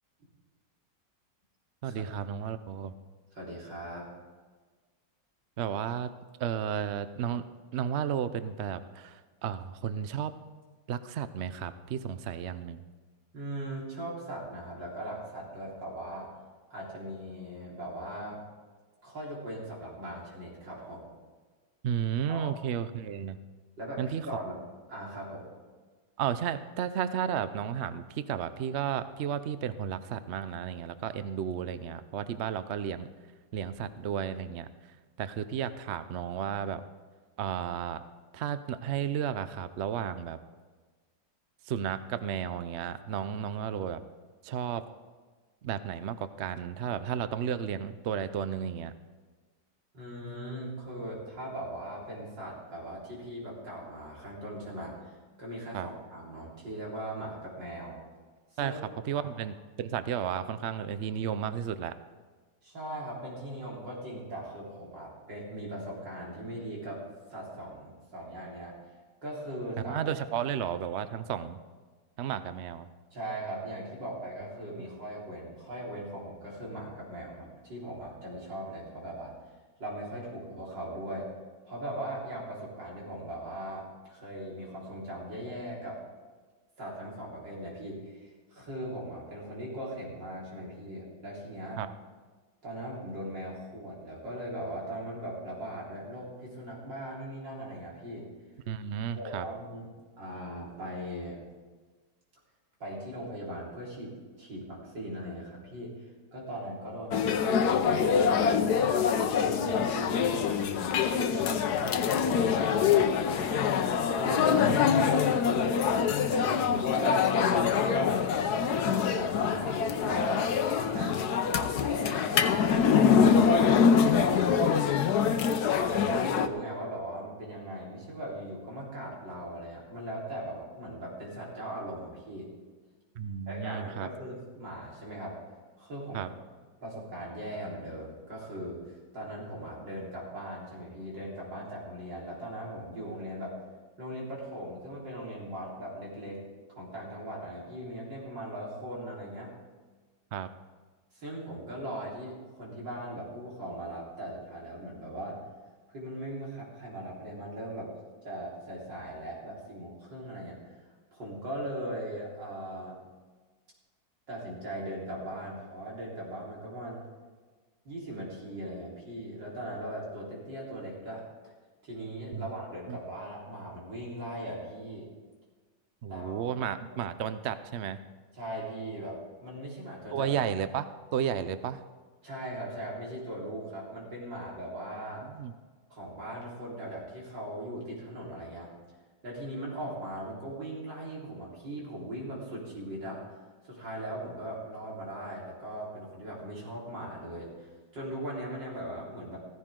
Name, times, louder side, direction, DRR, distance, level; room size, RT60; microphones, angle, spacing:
voice 1, 1.8-2.9 5.6-6.1 6.4-7.4 7.7-10.3 10.9-12.8 21.8-23.4 24.0-24.3 26.2-33.1 33.5-34.7 35.2-36.8 37.4-38.0 38.3-40.4 41.6-44.0 44.4-44.8 45.6-48.9 55.7-55.9 58.6-58.8 59.0-61.9 69.9-71.6 72.2-72.9 91.8-91.9 98.7-99.5 114.6-115.0 133.2-134.1 136.1-136.3 150.3-150.5 172.3-172.5 172.9-173.0 176.0-178.0 180.1-181.8 185.2-185.5, right 8 dB, 65° right, 12 dB, 0.7 m, -33 dB
voice 2, 3.3-4.1 13.3-16.3 16.7-18.4 19.0-21.0 22.3-22.5 23.8-24.6 24.9-25.5 49.9-58.0 58.5-58.8 59.1-59.3 62.6-67.0 67.3-68.8 69.2-70.0 73.1-79.3 79.8-81.3 81.6-86.0 86.8-91.8 92.6-98.3 99.2-99.9 100.2-101.4 102.8-105.9 106.3-109.0 109.3-113.7 114.2-115.7 116.3-124.6 125.9-132.5 133.5-135.4 135.8-136.3 136.8-143.6 144.0-146.4 146.7-149.5 151.1-155.4 155.9-158.0 158.2-163.0 164.3-167.0 167.8-171.5 171.8-175.1 176.1-176.6 176.9-177.0 178.3-180.3 182.2-185.3 185.9-188.7 189.2-193.2 193.6-199.4, right 1 dB, 85° right, -5 dB, 4.6 m, -39 dB
sound 1, 107.1-126.5, left 7 dB, 70° left, 1.2 m, -25 dB
16.0 x 15.0 x 3.8 m, 1.4 s
omnidirectional pair, 1.9 m